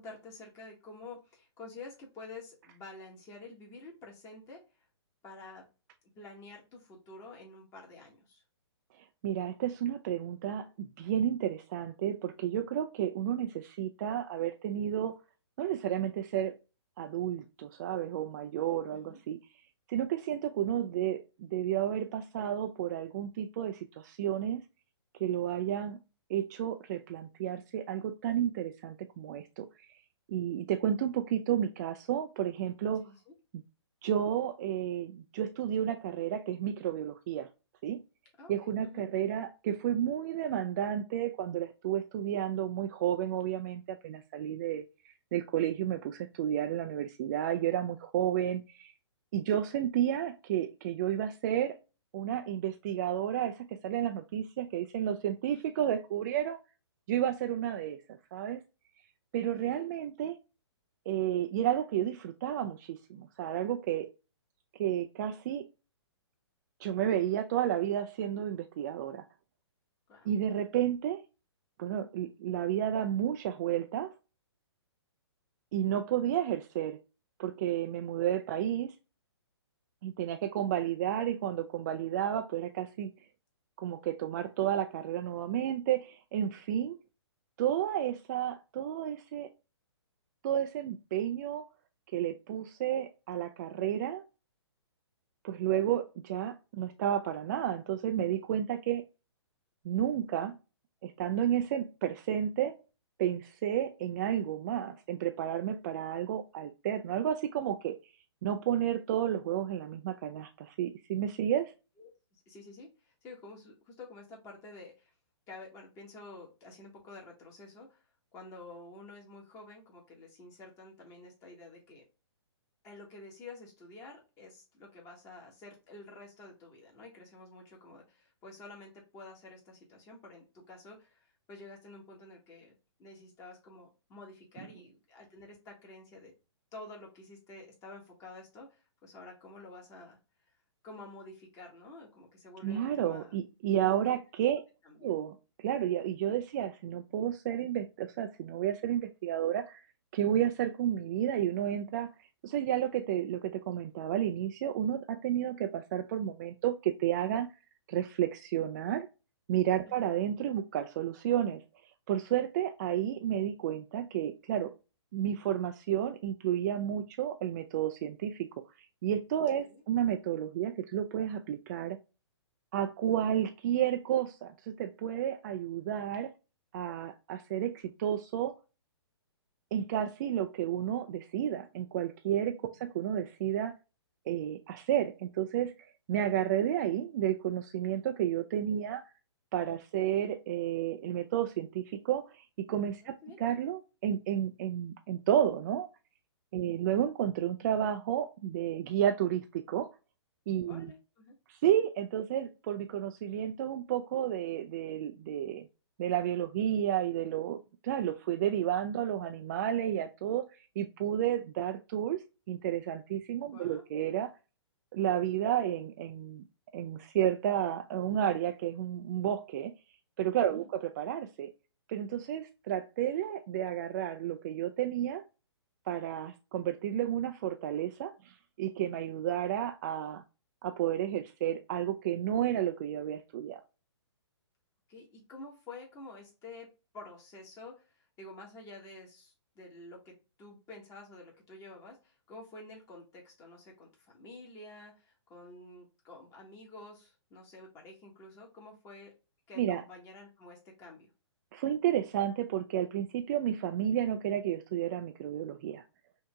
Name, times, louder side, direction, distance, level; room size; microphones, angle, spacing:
voice 1, 0.0-4.6 5.2-5.7 6.1-8.4 18.9-19.2 33.0-33.3 38.4-39.1 55.5-55.6 59.6-59.9 70.1-70.7 112.0-115.1 115.5-118.0 118.3-122.0 122.8-132.7 133.0-136.3 136.7-140.2 140.8-143.3 143.8-144.2 144.8-145.1 159.9-160.1 169.5-169.8 182.7-182.8 193.0-193.4 196.6-196.8 200.7-201.4 213.5-213.8 220.5-220.7 234.9-236.7 236.9-249.1 249.5-251.1, left 2 dB, 20° left, 1.6 m, -50 dB
voice 2, 9.0-15.1 15.6-16.5 17.0-19.4 19.9-24.6 25.2-26.0 26.3-29.7 30.3-33.1 34.0-37.5 37.8-38.0 38.5-44.8 45.3-48.9 49.3-51.8 52.1-56.6 57.1-58.0 58.3-58.6 59.3-60.4 61.1-64.1 64.8-65.6 66.8-69.2 70.3-71.2 71.8-74.1 75.7-77.0 77.4-78.9 80.0-83.1 83.8-87.0 87.6-89.5 90.4-91.6 92.1-94.2 95.4-99.0 99.8-100.5 101.0-102.8 103.2-108.0 108.4-111.7 142.6-144.6 145.0-145.4 145.6-149.9 150.1-152.1 152.4-157.5 157.9-159.1 159.5-161.6 162.1-164.7 165.1-168.5 169.0-172.0 172.7-176.3 176.7-178.5 179.7-183.7 184.3-185.7 186.1-189.0 189.5-195.9 196.5-199.9 200.5-200.9 201.5-205.7 206.0-210.4 210.8-214.3 214.9-216.4 216.7-219.7 220.2-221.5 221.9-225.2 225.9-230.2 230.6-233.6 249.6-249.8 251.5-255.8, right 11 dB, 40° right, 0.4 m, -31 dB
5.5 x 2.8 x 2.2 m
hypercardioid pair, 140°, 15 cm